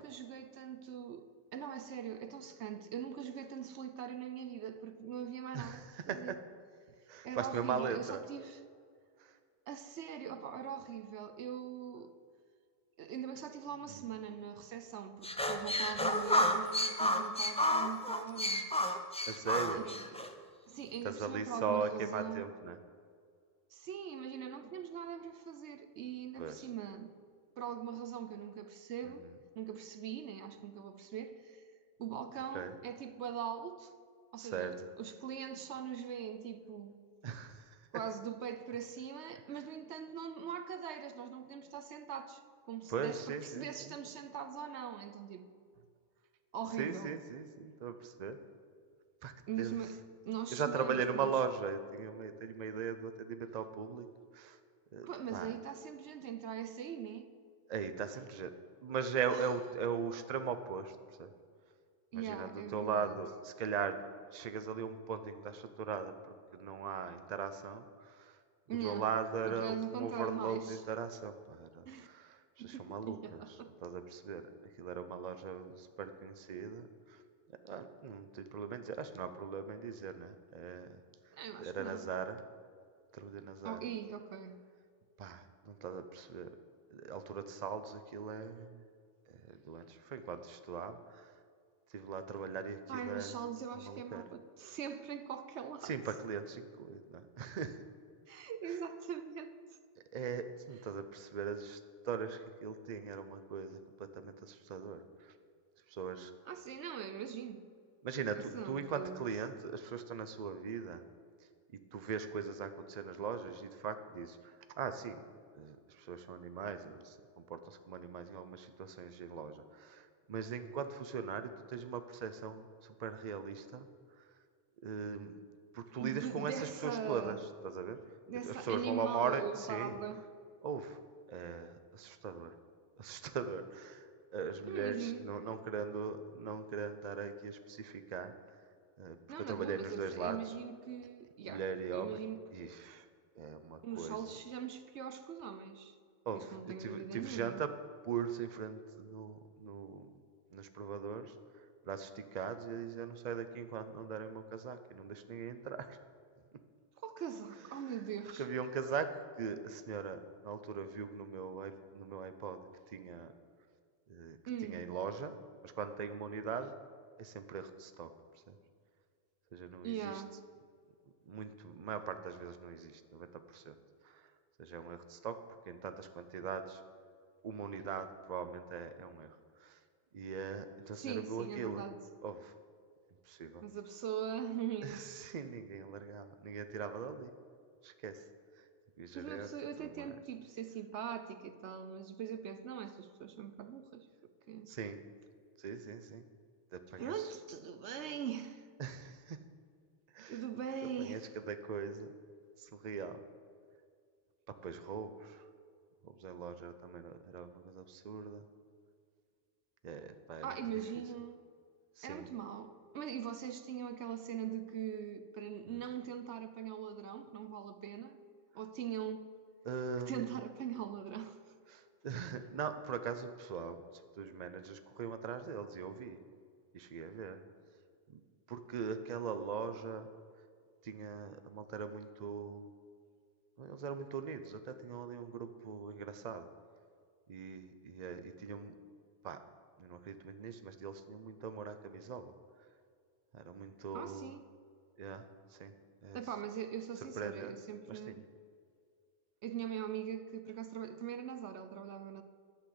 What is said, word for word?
nunca joguei tanto... Não, é sério, é tão secante. Eu nunca joguei tanto solitário na minha vida, porque não havia mais nada. Faz-te mesmo à letra. Eu só tive... A sério, opa, era horrível. Eu... Ainda bem que só estive lá uma semana na recepção, porque eu não estava... A sério? Sim, estás ali só a queimar tempo, não é? Sim, imagina, não tínhamos nada para fazer e ainda pois. Por cima, por alguma razão que eu nunca percebo, uhum. nunca percebi, nem acho que nunca vou perceber, o balcão okay. é tipo bada alto, ou seja, certo. Os clientes só nos veem tipo quase do peito para cima, mas no entanto não, não há cadeiras, nós não podemos estar sentados, como se pois, sim, perceber sim. se estamos sentados ou não, então tipo, horrível. Sim, sim, sim, sim. Estou a perceber. Pá, que Deus. Eu já trabalhei numa loja, eu tenho uma, tenho uma ideia do atendimento ao público. Pô, mas Pá. aí está sempre gente a entrar e a sair, não é? Aí está sempre gente. Mas é, é, o, é o extremo oposto, percebes? Imagina, yeah, do teu lado, se calhar chegas ali a um ponto em que estás saturada porque não há interação. Do teu lado era um overload de interação. Pá, era... As pessoas são malucas, estás a perceber? Aquilo era uma loja super conhecida. Ah, não tenho problema em dizer, acho que não há problema em dizer, né? É, era na Zara, trabalhei na Zara. Oh, e, ok. Pá, não estás a perceber. A altura de saldos, aquilo é, é doente. Foi enquanto estudava, estive lá a trabalhar e aquilo. Ai, nos saldos eu acho que é mal sempre em qualquer lado. Sim, para clientes incluídos, não é? Exatamente. É, não estás a perceber, as histórias que aquilo tinha era uma coisa completamente assustadora. As pessoas... Ah, sim, não, eu imagino. Imagina, tu, tu enquanto cliente, as pessoas estão na sua vida e tu vês coisas a acontecer nas lojas e de facto dizes, ah, sim, as pessoas são animais, comportam-se como animais em algumas situações em loja. Mas enquanto funcionário, tu tens uma percepção super realista, porque tu lidas com essas Dessa... pessoas todas, estás a ver? As pessoas vão lá uma hora, sim, ouve, é assustador, assustador. As mulheres, uhum. não, não, querendo, não querendo estar aqui a especificar, porque não, eu trabalhei não, nos dois lados, que, yeah, mulher e homem, e é uma nos coisa... Nos saldos sejamos piores que os homens. Oh, eu tive, tive gente a pôr-se em frente no, no, nos provadores, braços esticados, e a dizer, não saio daqui enquanto não derem o meu casaco, e não deixo ninguém entrar. Qual casaco? Oh meu Deus! Porque havia um casaco que a senhora, na altura, viu no meu, no meu iPod que tinha... que hum. tinha em loja, mas quando tem uma unidade é sempre erro de stock, percebes? Ou seja, não yeah. existe, muito, a maior parte das vezes não existe, noventa por cento. Ou seja, é um erro de stock, porque em tantas quantidades, uma unidade provavelmente é, é um erro. E é, então a senhora viu aquilo, é óbvio, impossível. Mas a pessoa... sim, ninguém largava, ninguém tirava dali, esquece. Mas eu, pessoa, eu até tento tipo, ser simpática e tal, mas depois eu penso, não, estas pessoas são um bocado burras. Porque... Sim, sim, sim, sim. Pronto, tudo bem. Tudo bem. Apanhas cada coisa surreal. Pá, depois roubos. Roubos em loja também era uma coisa absurda. É, pá, ah, imagino. É muito mau. Mas, e vocês tinham aquela cena de que para não tentar apanhar o ladrão, que não vale a pena? Ou tinham um... que tentar apanhar o ladrão? Não, por acaso o pessoal, os managers, corriam atrás deles e eu vi. E cheguei a ver. Porque aquela loja tinha... A malta era muito... Eles eram muito unidos. Até tinham ali um grupo engraçado. E, e, e tinham... Pá, eu não acredito muito nisto, mas eles tinham muito amor à camisola. Era muito... Ah, sim? Yeah, sim. É, Epá, mas eu, eu sou sincera, eu sempre... Mas tinha. Eu tinha a minha amiga que por acaso trabalha... também era na Zara, ela trabalhava na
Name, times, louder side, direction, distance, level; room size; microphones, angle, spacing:
voice 1, 0.0-6.4 7.2-8.6 9.7-12.1 13.0-18.7 19.7-20.3 20.7-22.5 23.7-27.1 27.6-29.3 29.6-31.6 32.0-33.9 34.3-37.0 37.9-45.5 46.5-47.1 49.5-50.0 50.3-51.3 55.0-57.3 59.3-59.5 62.1-63.2 68.7-69.1 69.4-70.8 71.9-72.1 72.6-73.7 81.3-82.1 83.6-84.6 92.9-96.0 98.3-99.6 106.5-107.6 108.3-109.2 126.0-127.4 128.3-130.3 134.7-135.3 139.3-141.6 141.9-142.4 143.8-146.0 146.3-147.6 157.0-158.4 164.5-164.9 169.8-170.4 180.9-182.0 183.6-185.1 189.1-194.7 197.0-198.7 200.3-201.3 210.4-211.4 212.0-218.2 218.5-219.3 220.1-221.4 243.9-244.5 246.1-248.3 249.4-252.2, right 9 dB, 70° right, 0.9 m, -42 dB
voice 2, 5.5-6.4 7.1-8.2 9.2-9.4 13.9-14.1 19.3-19.8 21.0-22.8 26.4-26.7 29.0-29.1 32.5-32.7 34.4-34.9 37.2-37.8 42.9-44.0 46.8-48.4 49.2-49.8 50.5-54.1 54.3-54.6 54.9-55.5 57.7-58.5 58.8-61.3 62.1-64.0 64.3-66.1 66.5-68.4 68.7-74.5 74.8-77.2 77.6-81.0 81.6-82.4 83.1-83.8 85.2-86.5 86.9-88.8 89.3-91.3 91.9-93.4 93.7-94.2 95.8-97.8 98.7-98.8 100.1-101.8 102.0-105.3 105.9-106.3 108.0-111.0 111.7-115.2 115.5-123.9 124.8-125.4 125.7-127.4 127.6-128.0 128.4-129.9 130.6-131.0 131.3-132.5 133.0-138.3 139.0-140.4 141.4-142.2 142.5-143.1 143.4-144.2 146.3-147.7 148.0-150.2 150.5-151.3 151.8-156.0 158.4-159.1 159.4-162.6 162.9-163.3 164.1-164.4 164.6-165.3 165.6-166.7 167.2-168.1 168.5-168.6 169.5-170.1 171.3-173.8 174.0-174.2 174.6-175.4 175.7-176.8 177.4-179.3 179.6-179.8 180.1-181.8 182.2-182.5 183.3-183.6 184.8-187.3 187.8-188.2 189.0-189.5 189.8-190.1 194.7-195.0 195.6-196.2 196.7-197.1 198.8-199.4 200.1-200.4 201.0-202.1 202.6-203.2 204.5-205.4 206.0-208.4 209.8-210.6 212.0-212.3 215.7-215.8 219.6-220.3 221.7-223.8 224.2-226.2 226.7-227.4 228.1-228.2 228.5-230.1 230.8-232.7 233.6-236.5 237.3-238.7 239.2-239.4 239.8-242.3 243.3-244.3 245.0-245.2 245.5-245.7 246.0-246.2 247.2-247.5 247.9-248.2, right 6 dB, 45° right, 0.6 m, -40 dB
sound 1, 15.2-20.3, left 1 dB, 10° left, 0.3 m, -31 dB
11.0 x 6.0 x 8.4 m
omnidirectional pair, 1.2 m